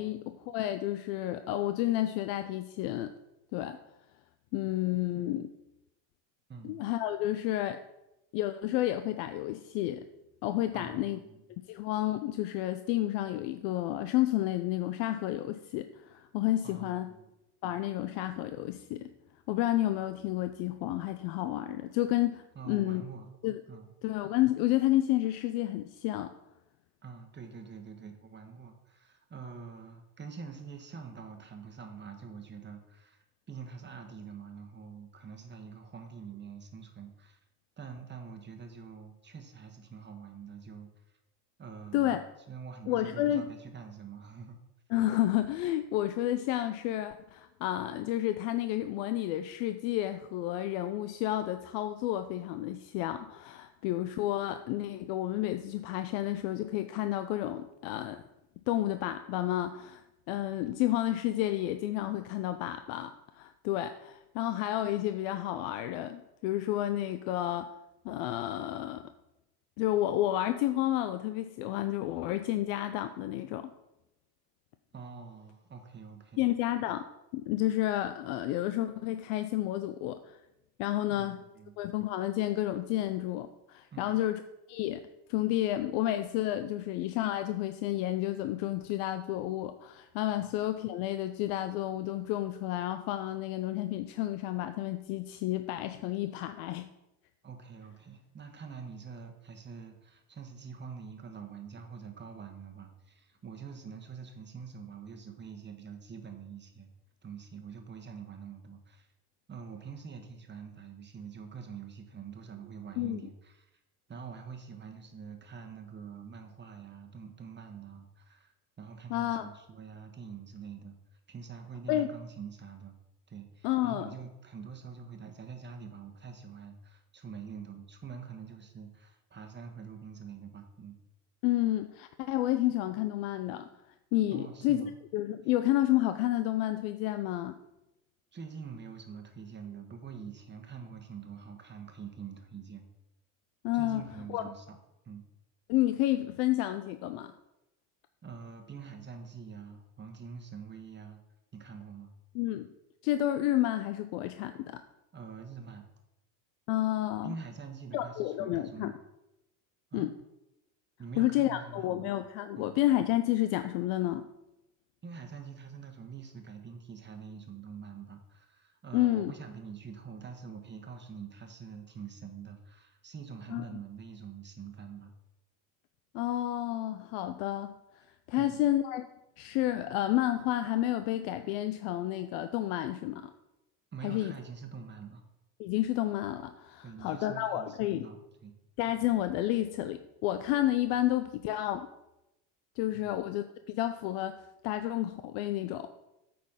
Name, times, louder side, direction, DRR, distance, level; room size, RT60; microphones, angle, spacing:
voice 1, 0.0-3.1 3.5-3.8 4.5-5.5 6.6-7.8 8.3-10.0 10.4-11.2 11.7-17.1 17.6-19.1 19.5-23.0 23.4-23.6 24.0-26.4 41.9-42.2 42.9-43.5 44.9-58.2 58.7-67.7 68.0-69.1 69.8-73.7 76.4-77.1 77.3-80.4 80.8-81.4 81.8-84.4 84.7-96.9 113.0-113.2 119.1-119.5 121.9-122.1 123.6-124.1 131.4-133.7 134.1-137.6 143.6-144.0 144.3-144.4 145.7-147.3 152.3-152.7 153.0-154.8 156.7-157.3 157.9-158.9 159.9-160.1 161.2-164.3 168.9-169.3 173.5-173.6 176.1-177.8 178.3-179.0 179.4-183.3 184.0-184.3 185.6-188.1 188.8-191.9 192.8-195.9, left 14 dB, 70° left, 10 dB, 0.6 m, -30 dB
voice 2, 10.7-11.4 16.6-17.3 22.5-23.3 23.7-23.9 27.0-37.4 37.8-40.9 41.6-42.2 42.5-44.6 74.9-76.4 81.1-81.7 83.9-84.3 90.4-90.5 97.4-106.9 107.2-109.1 109.5-113.8 114.1-118.5 118.8-121.0 121.3-122.9 123.3-131.0 134.3-134.9 138.3-142.9 143.7-144.8 145.0-145.2 148.2-151.2 151.5-152.1 155.1-155.9 157.2-158.9 159.9-160.1 161.0-162.1 162.6-162.7 165.0-175.1 178.4-178.6 183.9-185.2 186.8-188.5 192.9-193.1, right 6 dB, 25° right, 5 dB, 1.3 m, -45 dB
8.5 x 4.3 x 5.6 m, 0.92 s
supercardioid pair, 100°, 43 cm